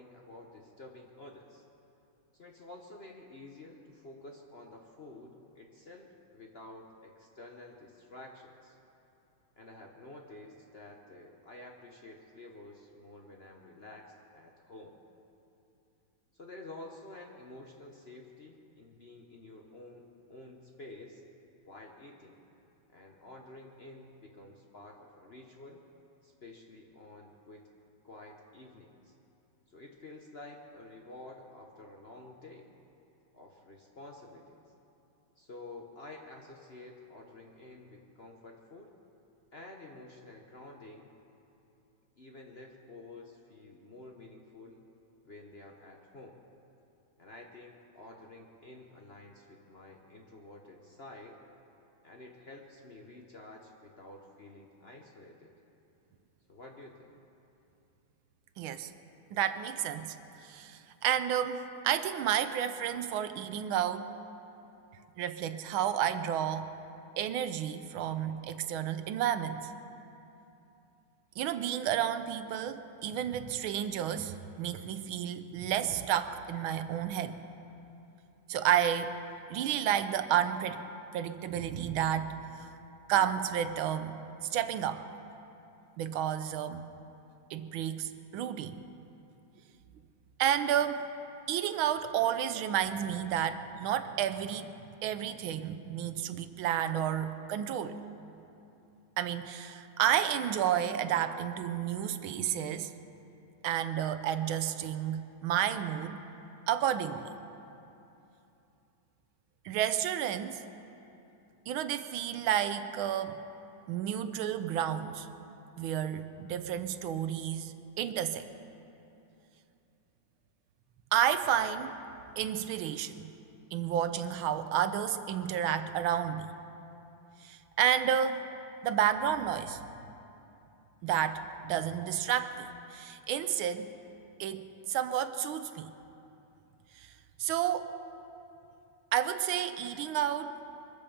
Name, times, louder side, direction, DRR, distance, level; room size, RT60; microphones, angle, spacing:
voice 1, 0.0-1.6 2.3-8.8 9.6-15.0 16.3-20.0 20.3-21.2 21.6-22.4 22.9-25.8 26.2-27.7 28.0-29.1 29.7-32.7 33.3-34.7 35.4-38.9 39.5-41.1 42.2-44.8 45.2-46.4 47.2-51.4 52.0-55.6 56.5-57.1, left 2 dB, 45° left, 1 dB, 0.9 m, -50 dB
voice 2, 58.6-58.9 59.3-60.2 60.4-64.1 65.2-66.7 67.2-69.7 71.4-77.3 78.5-79.1 79.5-80.8 81.1-82.4 83.1-84.2 84.5-85.1 86.0-86.8 87.5-88.8 90.4-91.1 91.5-94.7 95.0-98.0 99.2-102.9 103.6-106.2 106.7-107.3 109.6-110.6 111.7-113.4 113.9-115.3 115.8-118.5 121.1-121.9 122.4-123.3 123.7-126.5 127.4-128.4 128.8-129.8 131.0-133.9 134.4-135.9 137.0-137.1 137.4-137.9 139.1-140.5, right 10 dB, 85° right, 11 dB, 1.5 m, -31 dB
23.5 x 8.7 x 7.1 m, 2.9 s
omnidirectional pair, 2.2 m